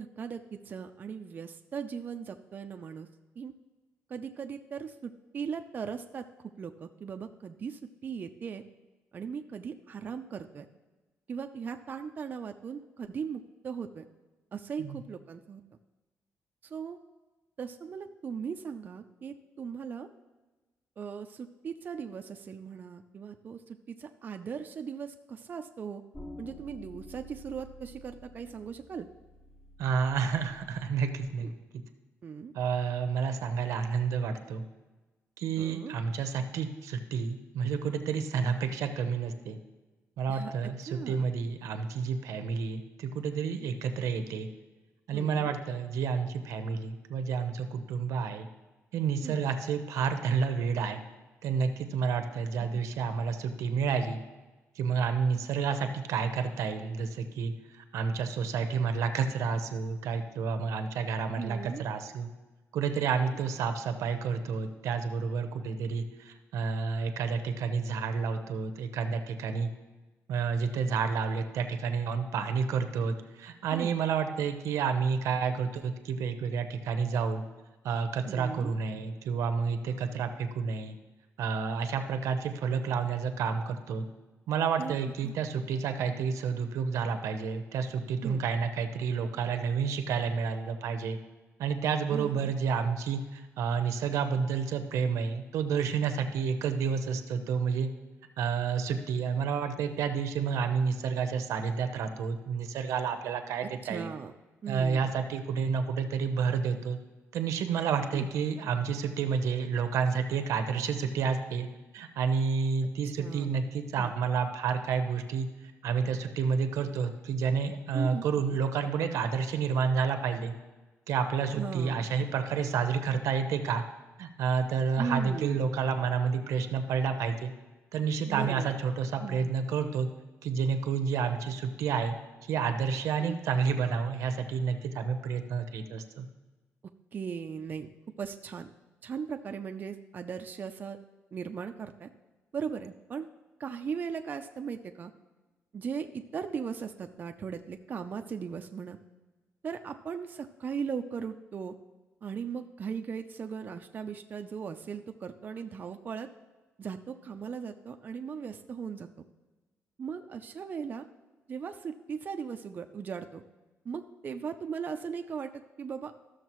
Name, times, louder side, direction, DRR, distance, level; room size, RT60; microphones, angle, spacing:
voice 1, 0.0-3.1 3.4-3.5 4.1-6.2 6.6-8.6 9.1-10.6 11.3-14.0 14.5-15.6 16.6-17.0 17.6-20.1 21.0-26.0 26.4-29.1 31.4-31.5 32.2-32.5 35.6-35.9 40.3-40.5 40.9-41.3 45.1-45.6 49.2-49.4 61.3-61.8 73.7-73.9 78.2-78.7 84.8-85.0 85.2-85.3 88.2-88.4 92.1-92.5 103.8-104.3 104.6-105.1 108.1-108.3 113.0-113.6 114.0-114.1 117.9-118.3 121.5-122.1 125.0-125.7 128.2-128.7 129.2-129.5 133.2-133.4 137.1-137.9 138.2-138.7 139.0-141.0 141.3-142.1 142.5-143.3 143.6-145.1 145.7-149.0 149.6-151.7 152.2-156.3 156.8-159.1 160.0-161.1 161.5-163.4 163.8-166.1, right 6 dB, 35° right, 5 dB, 0.4 m, -38 dB
sound 1, 26.1-31.2, left 1 dB, 15° left, 0.5 m, -49 dB
voice 2, 29.8-31.6 32.5-34.6 35.4-39.6 40.2-44.5 45.1-48.5 48.9-51.0 51.4-54.2 54.8-62.3 62.7-69.7 70.3-77.4 77.8-80.9 81.4-84.0 84.5-91.2 91.6-97.9 98.4-104.1 104.7-107.0 107.3-111.7 111.9-115.5 115.8-120.5 121.1-123.8 124.2-127.5 127.9-130.1 130.4-132.1 132.4-136.3, right 6 dB, 90° right, 8 dB, 0.8 m, -30 dB
14.0 x 6.4 x 3.0 m, 1.2 s
cardioid pair, 140°, 5 cm